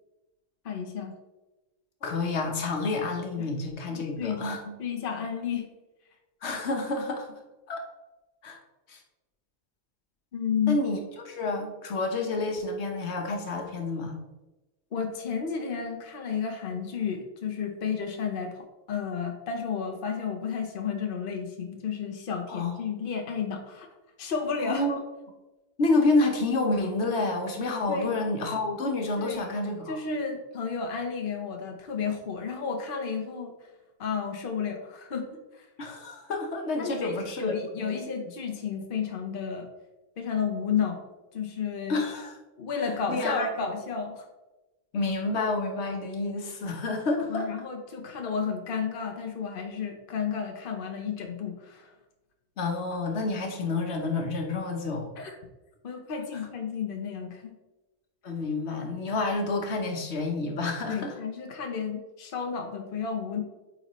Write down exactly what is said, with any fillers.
看一下。可以啊，强烈安利你去看这个。对的，对一下安利。嗯，那你就是除了这些类型的片子，你还有看其他的片子吗？我前几天看了一个韩剧，就是背着扇在跑，呃，但是我发现我不太喜欢这种类型，就是小甜剧、哦恋爱脑，受不了。哦，那个片子还挺有名的嘞，我身边好多对人，好多女生都喜欢对，看这个。就是朋友安利给我的，特别火，然后我看了以后，啊，我受不了。那它里面确实不适合有一有一些剧情非常的非常的无脑，就是为了搞恋爱。笑而搞笑。明白，我明白你的意思。嗯，然后就看得我很尴尬，但是我还是尴尬的看完了一整部，哦，那你还挺能忍的，忍忍这么久。我就快进快进的那样看。嗯，明白。你以后还是多看点悬疑吧。对，还是看点烧脑的，不要无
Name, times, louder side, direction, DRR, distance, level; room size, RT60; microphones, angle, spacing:
voice 1, 0.6-1.1 3.4-3.5 3.9-4.4 4.8-5.7 10.3-10.8 14.9-18.5 18.9-23.9 24.2-24.8 27.9-28.1 29.2-29.5 29.9-33.5 34.0-35.2 35.5-35.7 36.8-39.6 40.2-41.0 41.3-42.0 42.6-44.2 47.3-51.9 55.2-55.4 55.8-57.5 60.9-63.4, left 6 dB, 55° left, 3 dB, 1.0 m, -32 dB
voice 2, 2.0-4.7 6.4-7.4 7.7-7.8 8.4-8.6 8.9-9.0 10.7-11.0 11.2-14.2 22.5-22.7 24.6-25.0 25.8-30.0 35.8-38.0 41.9-42.3 42.8-43.5 44.9-47.5 52.6-55.1 58.2-61.2, left 2 dB, 80° left, 2 dB, 1.3 m, -29 dB
8.5 x 4.1 x 3.0 m, 1.1 s
omnidirectional pair, 1.1 m